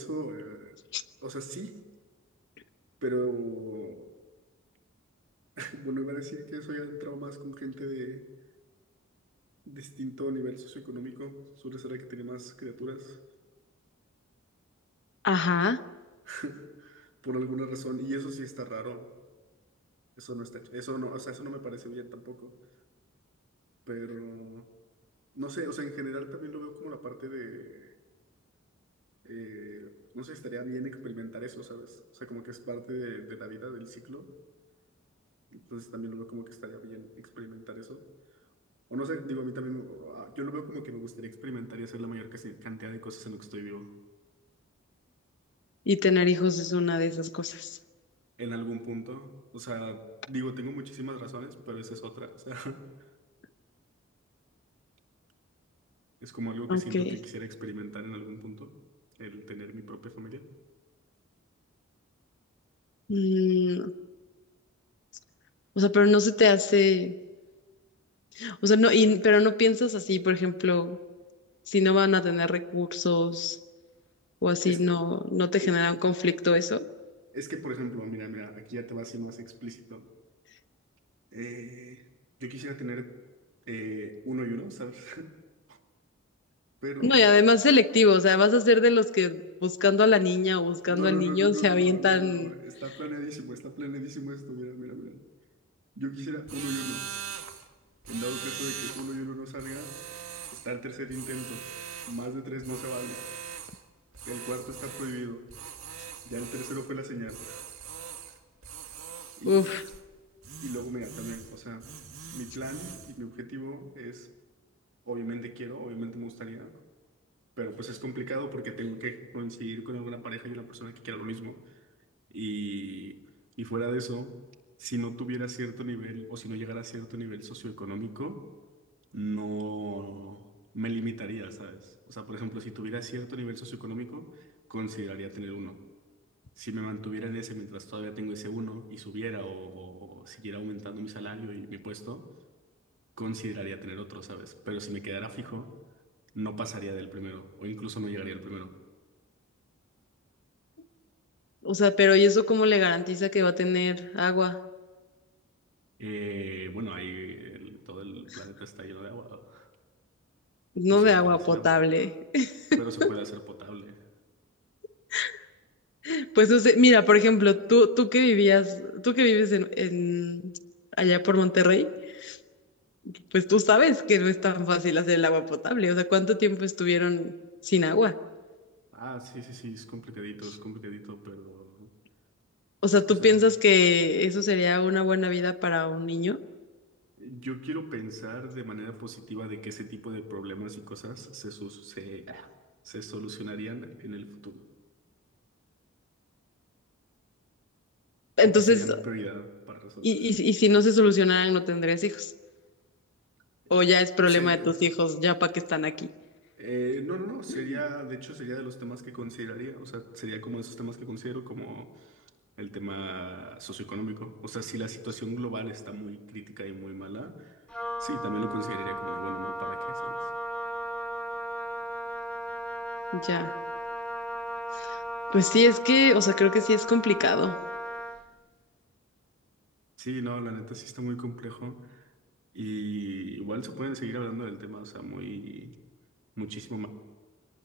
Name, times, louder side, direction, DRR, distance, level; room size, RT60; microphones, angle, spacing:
voice 1, 0.0-0.8 1.2-1.8 3.0-4.1 5.6-8.2 9.7-13.2 16.3-19.1 20.2-22.5 23.9-24.7 25.3-27.9 29.2-34.3 35.5-38.0 38.9-43.9 48.4-52.9 56.2-58.7 59.2-60.5 74.6-74.8 75.6-75.8 77.3-80.1 81.3-82.1 82.4-83.1 83.7-85.3 85.7-85.8 86.8-87.2 90.9-95.2 96.0-97.1 98.1-99.9 100.5-101.6 102.1-103.2 104.3-105.5 106.2-107.6 109.4-109.7 110.6-111.9 112.3-114.3 115.1-116.8 117.6-121.6 122.3-123.2 123.6-124.3 124.8-128.4 129.1-130.5 130.7-134.3 134.7-135.8 136.6-142.3 143.2-145.7 146.3-148.7 156.0-159.7 160.9-161.7 162.8-164.0 178.9-181.9 182.9-183.5 187.2-192.5 192.8-194.6 198.4-200.3 204.2-204.7 206.6-212.2 212.6-217.6 218.0-220.2 230.0-232.0 232.5-235.8 236.4-236.9, right 2 dB, 65° right, 4 dB, 2.6 m, -37 dB
voice 2, 15.2-15.8 45.9-47.7 56.7-57.1 63.1-63.9 65.8-67.1 68.4-71.0 71.7-73.5 74.4-76.8 87.0-92.5 109.5-109.8 151.6-154.6 160.8-162.5 163.0-163.1 165.1-165.4 166.0-170.5 171.0-171.9 172.2-172.4 173.3-177.3 177.6-178.1 182.8-186.4 198.4-198.9 200.0-202.3 203.7-206.1 207.5-207.8 223.1-223.5 225.3-227.6, left 3 dB, 60° left, 11 dB, 1.1 m, -22 dB
sound 1, 96.5-97.7 98.0-99.2 99.6-100.7 101.1-102.3 102.6-103.8 104.1-105.2 105.5-106.9 107.3-108.4 108.6-110.1 110.4-111.6 111.8-113.1, right 8 dB, 90° right, 2.4 m, -41 dB
Wind instrument woodwind instrument, 217.7-228.3, equal, 5° left, 1.4 m, -35 dB
26.0 x 19.0 x 10.0 m, 1.3 s
head